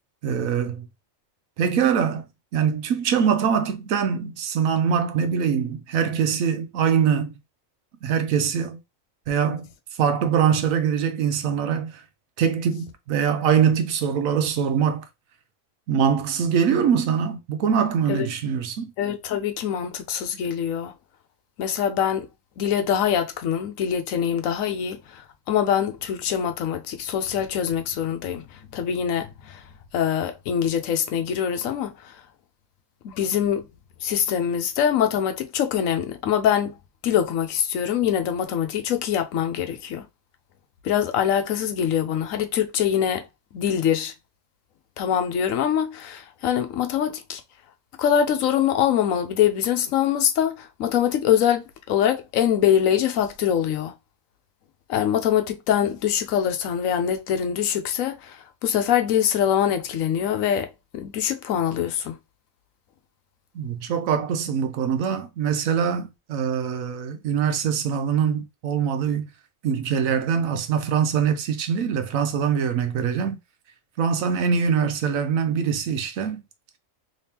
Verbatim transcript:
Ee, Pekala. Yani Türkçe matematikten sınanmak ne bileyim herkesi aynı herkesi veya farklı branşlara girecek insanlara tek tip veya aynı tip soruları sormak mantıksız geliyor mu sana? Bu konu hakkında ne Evet, düşünüyorsun? evet tabii ki mantıksız geliyor. Mesela ben dile daha yatkınım, dil yeteneğim daha iyi ama ben Türkçe, matematik, sosyal çözmek zorundayım. Tabii yine e, İngilizce testine giriyoruz ama bizim sistemimizde matematik çok önemli. Ama ben dil okumak istiyorum, yine de matematiği çok iyi yapmam gerekiyor. Biraz alakasız geliyor bana. Hadi Türkçe yine dildir, tamam diyorum ama yani matematik bu kadar da zorunlu olmamalı. Bir de bizim sınavımızda matematik özel olarak en belirleyici faktör oluyor. Eğer matematikten düşük alırsan veya netlerin düşükse bu sefer dil sıralaman etkileniyor ve düşük puan alıyorsun. Çok haklısın bu konuda. Mesela e, üniversite sınavının olmadığı ülkelerden aslında Fransa'nın hepsi için değil de Fransa'dan bir örnek vereceğim. Fransa'nın en iyi üniversitelerinden birisi işte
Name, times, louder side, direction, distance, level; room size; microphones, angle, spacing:
voice 1, 0.2-0.9 1.6-2.2 2.5-7.3 8.0-8.8 9.3-9.7 10.0-11.9 12.4-15.0 15.9-18.9 63.5-69.3 69.6-73.4 74.0-76.4, right 7 dB, 90° right, 1.1 m, -23 dB
voice 2, 19.0-20.9 21.6-22.3 22.6-29.7 29.9-32.2 33.0-33.7 34.0-36.7 37.0-40.0 40.8-43.2 43.5-44.1 45.0-47.4 48.0-51.6 51.9-53.9 54.9-60.7 60.9-62.2, left 9 dB, 80° left, 1.0 m, -24 dB
3.4 x 3.2 x 2.8 m
omnidirectional pair, 1.4 m